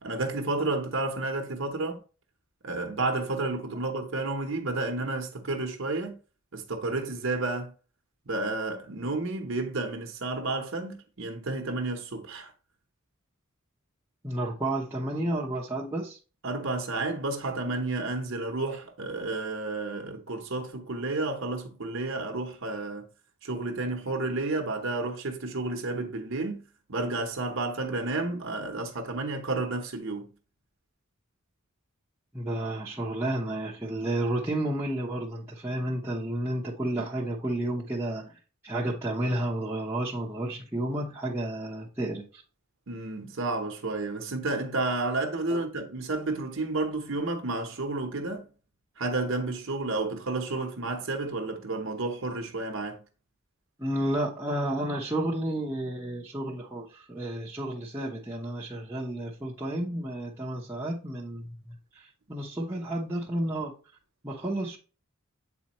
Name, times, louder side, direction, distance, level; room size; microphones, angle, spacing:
voice 1, 0.0-2.0 2.6-6.2 6.5-7.7 8.3-12.5 16.4-23.0 23.4-26.6 26.9-30.3 42.9-48.4 49.0-53.0, right 2 dB, 65° right, 1.0 m, -31 dB
voice 2, 14.2-16.2 32.3-38.3 38.6-42.4 45.5-45.6 53.8-63.7 64.2-64.8, right 1 dB, 10° right, 0.9 m, -31 dB
7.8 x 4.3 x 3.0 m
head